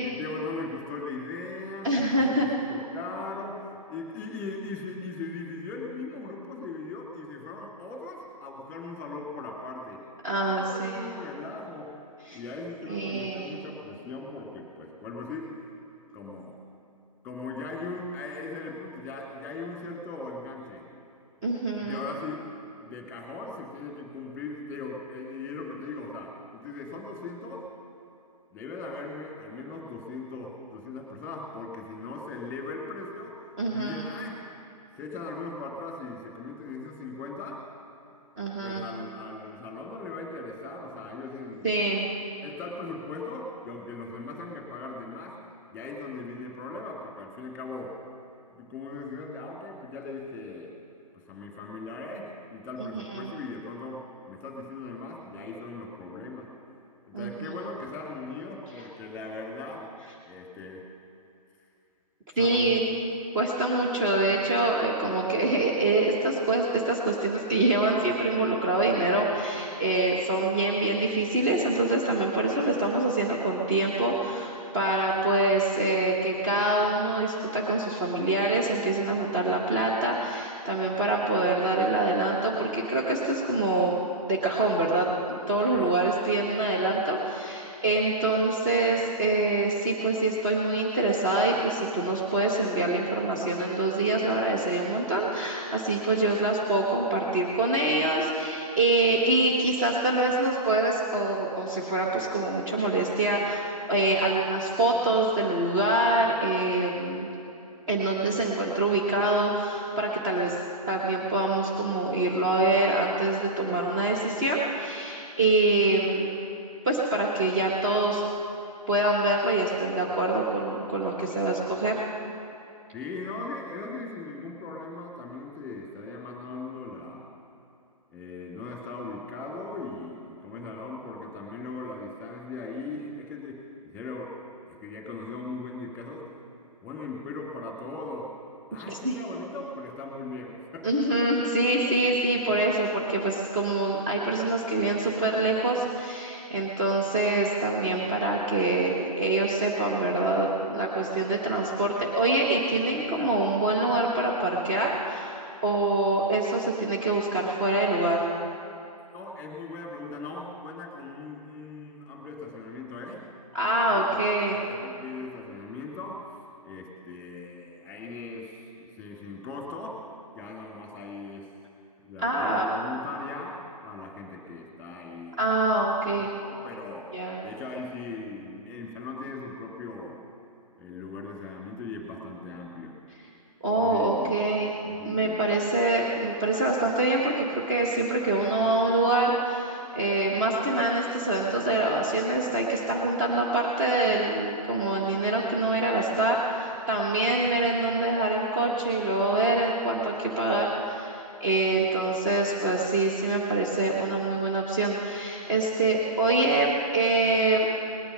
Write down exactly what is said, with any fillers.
Digo, no me gustó la idea, y, y, y, y, se, y se dividió, el mismo grupo se dividió y se fueron otros a buscar un salón por aparte. Ah, sí. Y ahí creo que mucha presión porque, pues, vuelvo a decir, como, como ya, hay un, ya, ya hay un cierto enganche. Uh-huh. Y ahora sí, de cajón se tiene que cumplir, digo, y es lo que te digo, o sea, ustedes son doscientos, debe de haber al menos doscientas personas, porque si no se eleva el precio, uh-huh. y ay, se echan algunos para atrás y se convierten en ciento cincuenta, uh-huh. pues al, al salón no le va a interesar, o sea, ellos dicen, sí. está el presupuesto, y aunque los demás tengan que pagar de más, y ahí es donde viene el problema, porque al fin y al cabo, como decía antes, pues ya le dije, a mi familia eh, y tal presupuesto y de pronto me estás diciendo de más y ahí son los problemas. Entonces, qué bueno que se han unido porque la verdad, este... Sí, cuesta mucho, de hecho, como que estas, estas cuestiones que llevan siempre involucrado dinero eh, son bien, bien difíciles, entonces también por eso lo estamos haciendo con tiempo, para pues eh, que cada uno discuta con sus familiares, empiecen a juntar la plata, también para poder dar el adelanto, porque creo que esto es como de cajón, ¿verdad? Todos los lugares tienen un adelanto. Entonces, eh, sí, pues sí estoy muy interesada y pues si tú nos puedes enviar la información en dos días, lo agradecería un montón. Así pues yo las puedo compartir con ellos. Eh, y quizás tal vez nos puedas, o, o si fuera pues como mucha molestia, eh, algunas fotos del lugar, eh, en donde se encuentra ubicado, para que tal vez también podamos como irlo a ver antes de tomar una decisión, y pues para que ya todos puedan verlo y estén de acuerdo con, con lo que se va a escoger. Sí, no, no, sin ningún problema, también te estaría mandando la, eh, dónde está ubicado y cómo es la norma, porque también luego la distancia ahí, es que en serio, es que ya conocí un buen de casos. Bueno, pero para todo. Ah, sí, bonito, pero está muy lejos. Uh-huh. Sí, sí, sí, por eso, porque pues como hay personas que viven súper lejos, entonces también para que ellos sepan, ¿verdad? La cuestión de transporte. Oye, ¿y tienen como un buen lugar para parquear? ¿O eso se tiene que buscar fuera del lugar? No, es muy buena pregunta, no. Cuenta con un, un amplio estacionamiento, ¿eh? Ah, ok. Costo, ya nomás ahí es la ah. voluntaria a la gente que está ahí. Ah, ok. Pero, yeah. de hecho, ahí sí, el salón tiene su propio eh, lugar de estacionamiento y es bastante amplio. Oh, ok. Me parece, me parece bastante bien porque creo que siempre que uno va a un lugar, eh, más que nada en estos eventos de grabaciones, hay que estar juntando aparte del como el dinero que uno va a ir a gastar. También ver en dónde dejar el coche y luego ver en cuánto hay que pagar. Eh, entonces, pues sí, sí me parece una muy buena opción. Este, oye, eh,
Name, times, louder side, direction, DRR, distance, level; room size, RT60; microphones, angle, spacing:
voice 1, 0.0-10.0 10.4-11.9 12.3-15.5 16.1-16.6 17.2-20.8 21.8-22.5 22.8-27.7 28.5-33.4 33.7-34.4 35.0-37.6 38.6-42.0 42.4-45.4 45.7-48.0 48.6-50.7 51.1-56.5 57.1-59.9 60.2-60.9 62.4-62.8 85.7-85.9 122.9-127.2 128.1-134.4 134.7-136.2 136.8-138.3 138.7-141.1 142.0-142.1 159.1-163.2 163.8-164.2 164.5-166.4 166.6-170.0 170.3-171.5 172.1-173.6 173.8-175.5 176.1-177.1 177.4-180.2 180.8-183.0 183.7-184.4 184.8-185.8, left 3 dB, 10° left, 1 dB, 1.9 m, -39 dB
voice 2, 1.8-2.5 10.2-11.1 12.3-12.4 12.9-13.5 21.4-22.0 33.6-34.0 38.4-38.8 41.6-42.1 52.8-53.3 57.1-57.3 62.4-62.8 63.3-84.0 84.3-107.3 107.9-110.6 110.9-116.3 116.8-118.2 118.9-122.0 138.9-139.2 140.8-158.3 163.5-164.6 172.2-172.7 175.4-176.3 177.1-177.4 183.6-184.7 185.0-207.7, right 2 dB, 25° right, -4 dB, 1.5 m, -25 dB
19.5 x 10.0 x 5.5 m, 2.7 s
figure-of-eight pair, 135°, 20 cm